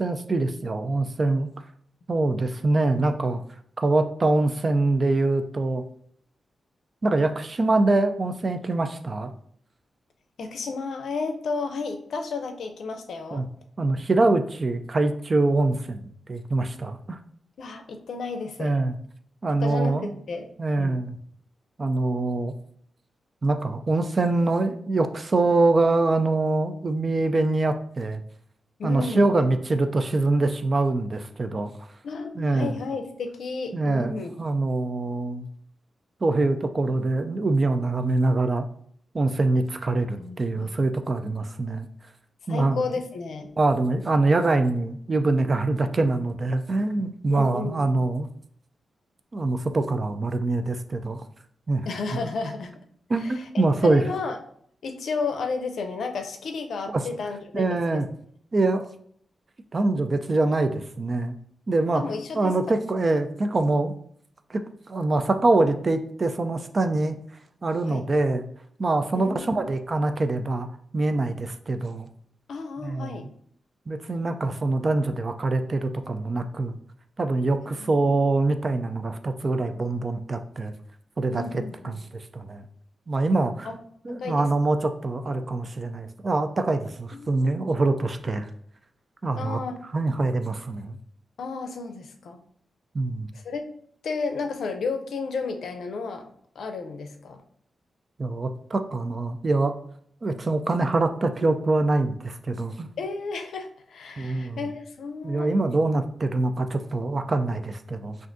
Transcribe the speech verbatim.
泉好きですよ。温泉。そうですね。なんか変わった温泉で言うと、なんか屋久島で温泉行きました？屋久島、えーと、はい、一箇所だけ行きましたよ。うん。あの、平内海中温泉って行きました？うわ、行ってないです。ええ。あそこじゃなくっの、て、ええ、うん。あの、なんか温泉の浴槽があの海辺にあって、うあの潮がん。満ちると沈んでしまうんですけど、あ、ええ、はいはい、素ええ、敵。うんうん。あの、そういうところで海を眺めながら温泉に浸かれるっていう、そういうところありますね。ま最高ですね。あ、まあでも、あの、野外に湯船があるだけなので、まうんうんあ、あうん。の、あの、外からは丸見えですけど、ね、まあえ、そそういう、れは、一応あれですよね。なんか仕切りがあって男女えで別です。え、いや、男女別じゃないですね。で、あ、もう一まあ、あの、緒ですか？結構、ええ、結構もう、結構、まあ、坂を降りていって、その下にあるのはい。で、まあ、その場所うん。まで行かなければ見えないですけど、ああ、はええ、い。別になんかその男女で分かれてるとかもなく、多分浴槽みたいなのがふたつぐらいボンボンってあって、それだけって感じでしたね。まあ今、あ、向かいであの、もうすか？ちょっとあるかもしれないです。あ、あったかいです。普通にお風呂として、あの、あはい、入れますね。あ、ああ、そうですか。うん。それって、なんかその料金所みたいなのはあるんですか？いや、あったかな。いや、別にお金払った記憶はないんですけど、えうええん。ーそんいや、な、今どうなってるのかちょっとわかんないですけど。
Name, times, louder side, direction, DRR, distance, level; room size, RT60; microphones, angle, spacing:
voice 1, 0.0-1.5 2.1-3.4 3.8-5.8 7.0-9.3 13.3-13.5 13.8-16.0 16.3-17.2 18.6-19.0 19.4-20.2 20.6-21.2 21.8-22.5 23.4-28.2 28.8-31.7 32.4-32.8 33.7-34.1 34.4-35.5 36.2-38.7 39.1-41.9 42.5-42.8 43.6-48.3 49.3-51.2 51.7-51.9 52.1-52.2 53.1-54.0 56.9-57.0 57.5-58.1 58.5-58.9 59.7-61.3 61.7-62.0 62.4-63.9 64.5-64.6 64.9-67.2 67.6-68.5 68.8-70.7 70.9-72.1 72.8-73.3 73.9-76.8 77.2-80.7 81.2-82.7 83.1-83.7 84.0-88.5 89.2-89.6 89.9-91.0 92.9-93.3 98.2-99.7 100.2-102.9 104.2-104.7 105.2-108.2, right 2 dB, 30° right, 8 dB, 0.3 m, -24 dB
voice 2, 10.4-13.4 17.6-18.7 19.6-20.5 20.8-21.0 28.8-29.2 32.0-34.3 40.2-40.7 42.5-43.5 47.3-48.1 51.9-52.7 53.2-53.3 53.5-54.4 54.8-58.0 61.9-62.5 67.9-68.1 69.2-69.7 72.5-73.3 77.8-78.4 81.3-82.0 83.6-83.8 84.1-84.4 85.4-85.5 87.1-87.4 89.4-89.7 91.4-92.4 93.4-93.6 94.0-96.2 96.6-97.4 103.0-105.5, left 4 dB, 75° left, 5 dB, 0.5 m, -32 dB
5.9 x 2.5 x 2.6 m, 0.64 s
wide cardioid pair, 150°, 0 cm